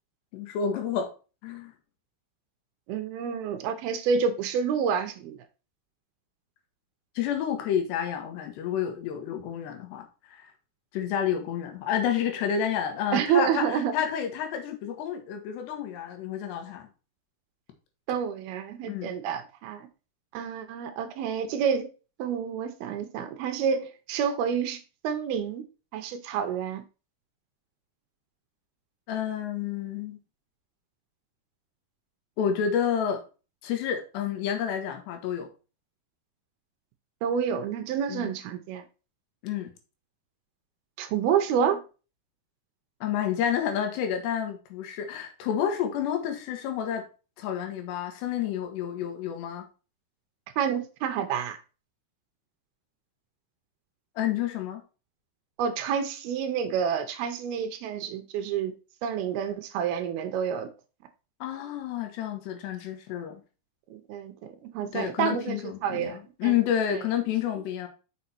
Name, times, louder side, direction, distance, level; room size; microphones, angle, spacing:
voice 1, 0.3-1.1 1.4-1.7 7.2-10.5 10.9-16.9 18.9-19.1 29.1-30.2 32.4-33.2 33.6-35.5 38.1-38.3 39.4-39.7 43.0-47.1 47.4-49.7 54.2-54.8 61.4-63.4 64.8-67.9, left 9 dB, 85° left, 3.5 m, -30 dB
voice 2, 2.9-5.4 13.1-13.9 18.1-19.9 20.3-21.9 22.2-25.6 25.9-26.8 37.2-38.8 41.0-41.8 50.6-51.6 55.6-58.7 59.0-60.7 63.9-66.5, right 7 dB, 75° right, 2.5 m, -28 dB
6.4 x 6.2 x 4.2 m
omnidirectional pair, 4.8 m